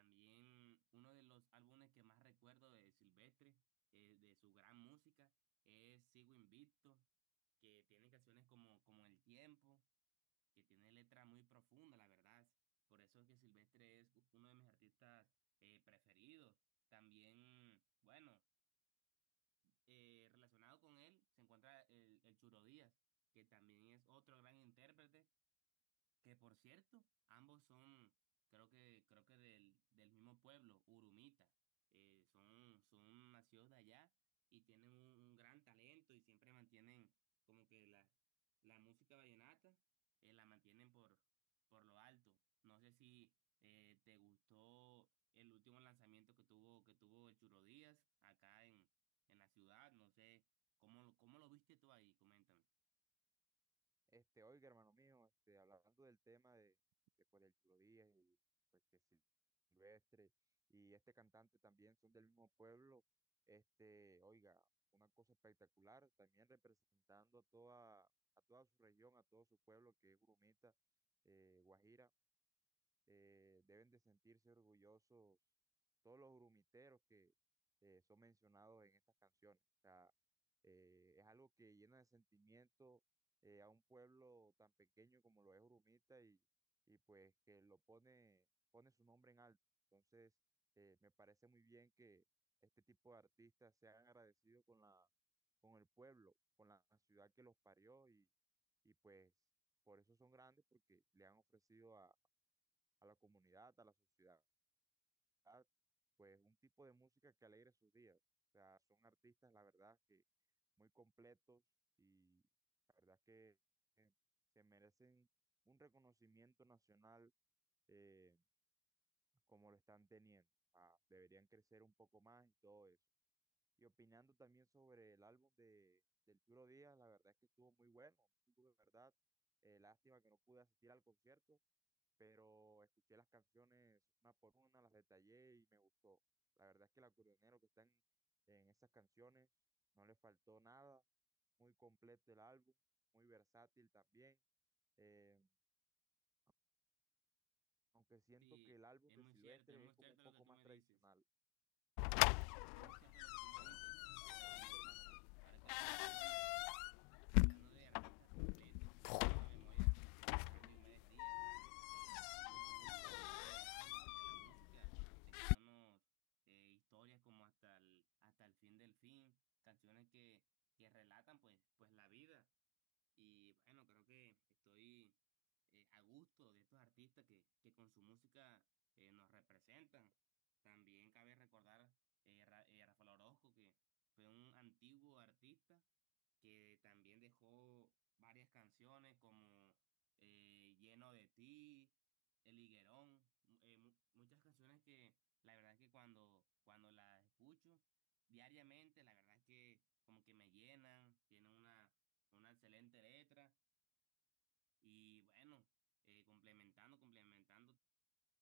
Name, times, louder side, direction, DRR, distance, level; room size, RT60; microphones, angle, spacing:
voice 1, 0.0-3.6 3.9-5.3 5.7-7.0 7.6-9.8 10.6-12.5 12.9-15.3 15.6-16.6 16.9-18.4 19.9-22.9 23.3-25.3 26.2-28.1 28.5-31.5 31.9-34.1 34.5-37.1 37.5-38.1 38.6-39.8 40.2-41.2 41.7-42.4 42.6-43.3 43.6-45.1 45.3-48.9 49.3-50.4 50.8-52.6 148.4-148.7 149.1-151.0 152.8-154.0 154.3-154.8 155.4-156.5 157.4-160.0 160.3-161.4 161.9-164.9 165.3-166.0 166.5-169.4 169.6-170.4 170.8-172.5 173.2-175.2 175.7-178.6 179.0-180.1 180.6-182.0 182.3-183.8 184.2-185.8 186.4-187.9 188.2-189.8 190.2-191.9 192.4-195.2 195.4-197.8 198.3-199.8 200.1-201.9 202.3-203.5 204.8-205.7 206.0-207.8, right 22 dB, 55° right, 3.8 m, -69 dB
voice 2, 54.1-56.8 57.3-58.4 59.1-59.2 59.7-60.3 60.7-63.0 63.5-68.1 68.5-70.7 71.2-72.1 73.1-75.4 76.0-77.3 77.8-79.6 79.8-80.1 80.6-83.0 83.4-86.4 86.9-88.5 88.7-89.6 89.9-90.3 90.8-92.2 92.6-95.1 95.6-98.3 98.8-99.3 99.9-102.2 103.0-104.4 105.4-105.7 106.2-108.2 108.5-110.2 110.8-111.6 112.0-112.4 112.9-113.6 114.0-114.1 114.6-115.3 115.7-117.3 117.9-118.4 119.5-120.5 120.7-123.0 123.8-126.0 126.3-129.1 129.6-131.6 132.2-136.2 136.6-138.0 138.5-139.5 139.9-141.0 141.6-142.7 143.1-144.4 145.0-145.5 147.9-151.2 154.2-155.1, right 3 dB, 10° right, 6.0 m, -68 dB
sound 1, 152.0-165.6, left 35 dB, 60° left, 0.7 m, -42 dB
open air
cardioid pair, 175°, 37 cm